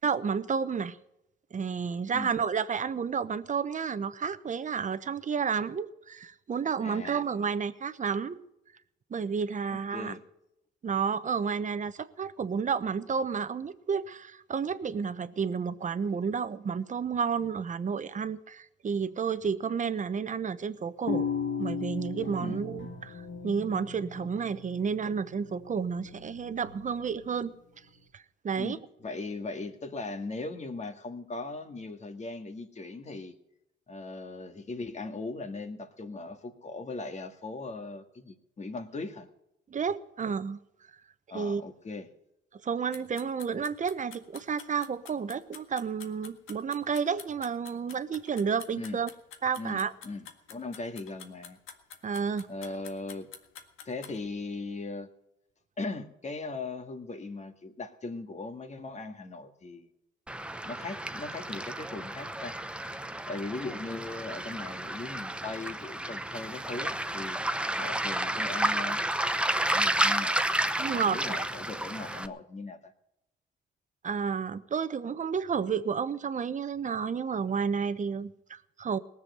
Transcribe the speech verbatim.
Đậu mắm tôm này, ờ, ra Ừm. Hà Nội là phải ăn bún đậu mắm tôm nhá, nó khác với cả ở trong kia lắm. Bún đậu mắm tôm À. ở ngoài này khác lắm, bởi vì là OK. nó ở ngoài này là xuất phát của bún đậu mắm tôm mà ông nhất quyết ông nhất định là phải tìm được một quán bún đậu mắm tôm ngon ở Hà Nội ăn. Thì tôi chỉ comment là nên ăn ở trên phố cổ, bởi vì những cái món Ừm. những cái món truyền thống này thì nên ăn ở trên phố cổ nó sẽ đậm hương vị hơn. Ừm, Đấy. vậy vậy tức là nếu như mà không có nhiều thời gian để di chuyển thì, ờ, thì cái việc ăn uống là nên tập trung ở phố cổ với lại, à, phố, ơ, cái gì, Nguyễn Văn Tuyết hả? Tuyết, ờ, Ờ, thì OK. phố ngoăn phố Nguyễn Văn Tuyết này thì cũng xa xa phố cổ đấy, cũng tầm bốn năm cây đấy, nhưng mà vẫn di chuyển được bình Ừm, thường, sao ừm, cả. ừm, bốn năm cây thì gần mà. Ờ. Ờ, thế thì, ờ, cái, ơ, hương vị mà, kiểu, đặc trưng của mấy cái món ăn Hà Nội thì nó khác nó khác nhiều các cái vùng khác phải hông? Tại vì ví dụ như ở trong này, ở dưới miền Tây, kiểu, Cần Thơ các thứ á, thì họ thường hay ăn, ơ, ăn ngọt hơn, Ăn thì hông ngọt biết là à? khẩu vị ở ngoài Hà Nội như nào ta? À, tôi thì cũng không biết khẩu vị của ông trong ấy như thế nào, nhưng mà ở ngoài này thì khẩu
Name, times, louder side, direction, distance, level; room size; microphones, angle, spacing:
voice 1, 0.0-1.0 1.5-8.4 9.1-10.2 10.8-21.3 21.6-27.5 28.1-28.8 39.7-40.6 41.3-41.6 42.5-49.1 49.4-49.9 52.0-52.5 70.8-71.2 74.0-79.0, right 6 dB, 40° right, 1.0 m, -31 dB
voice 2, 6.8-7.2 9.9-10.2 22.4-22.6 28.6-33.3 33.9-39.3 41.3-42.1 48.7-49.0 49.6-51.6 52.5-53.3 53.9-55.1 55.8-59.9 60.6-62.6 63.3-67.4 67.8-69.0 69.6-70.4 70.9-72.9, left 3 dB, 35° left, 1.9 m, -39 dB
Large Indonesian Gong, 21.1-27.2, left 5 dB, 70° left, 2.0 m, -37 dB
sound 1, 42.9-54.2, left 8 dB, 90° left, 1.7 m, -48 dB
Waves surf, 60.3-72.3, right 1 dB, 5° right, 0.8 m, -31 dB
19.0 x 7.3 x 8.0 m
cardioid pair, 90°, 20 cm